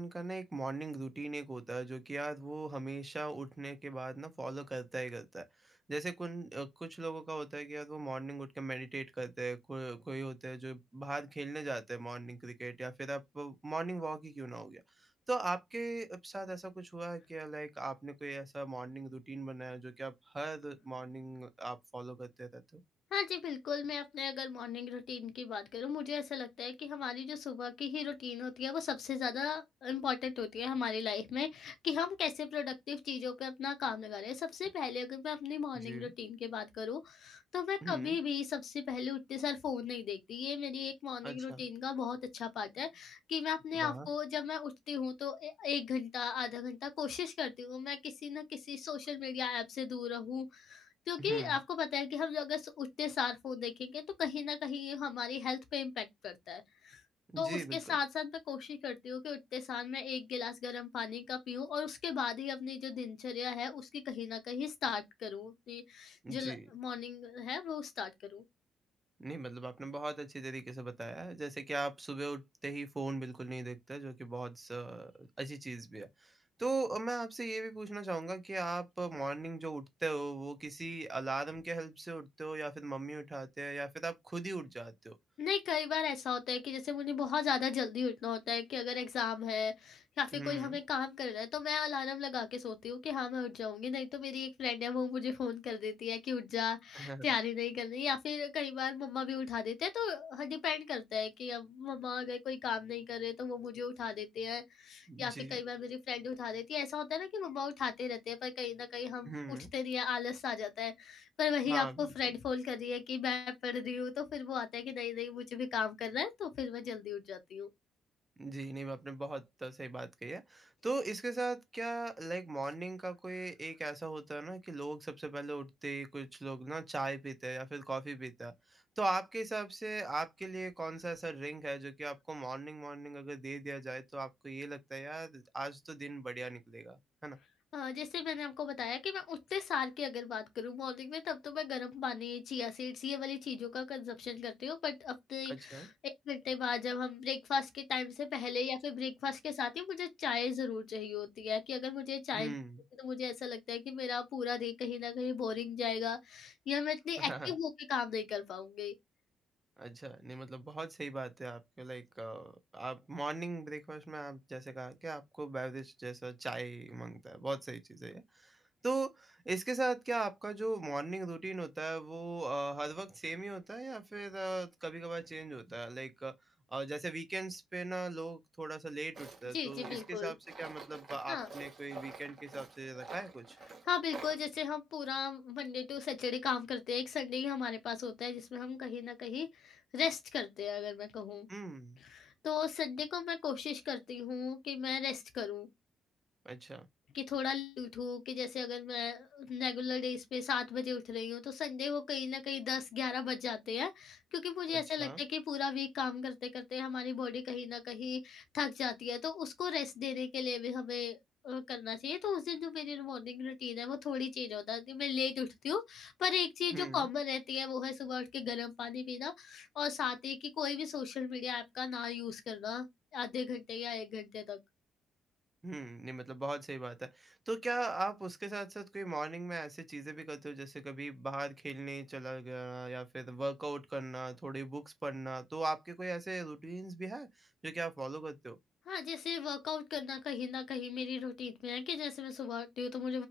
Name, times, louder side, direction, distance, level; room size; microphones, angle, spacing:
voice 1, 0.0-22.8 35.7-36.1 37.8-38.2 41.2-41.6 43.8-44.1 51.2-51.5 57.3-57.9 66.2-66.6 69.2-76.3 76.6-85.2 90.3-90.8 97.0-97.3 105.1-105.6 109.2-109.7 111.7-112.1 118.4-137.4 145.5-145.9 152.3-152.8 157.2-157.5 159.8-168.6 168.8-176.3 176.7-183.6 191.5-192.0 196.4-196.9 204.7-205.2 216.7-217.1 225.6-238.6, right 2 dB, 20° right, 0.6 m, -40 dB
voice 2, 23.1-57.0 57.4-68.4 85.4-117.7 137.7-152.5 153.0-158.9 179.5-180.3 181.3-181.5 183.9-191.5 192.0-195.7 197.1-211.2 211.4-222.9 223.1-224.6 238.9-243.3, left 7 dB, 65° left, 0.7 m, -37 dB
Tools, 179.1-184.4, right 4 dB, 45° right, 1.0 m, -49 dB
2.8 x 2.5 x 2.8 m
cardioid pair, 90°, 0 cm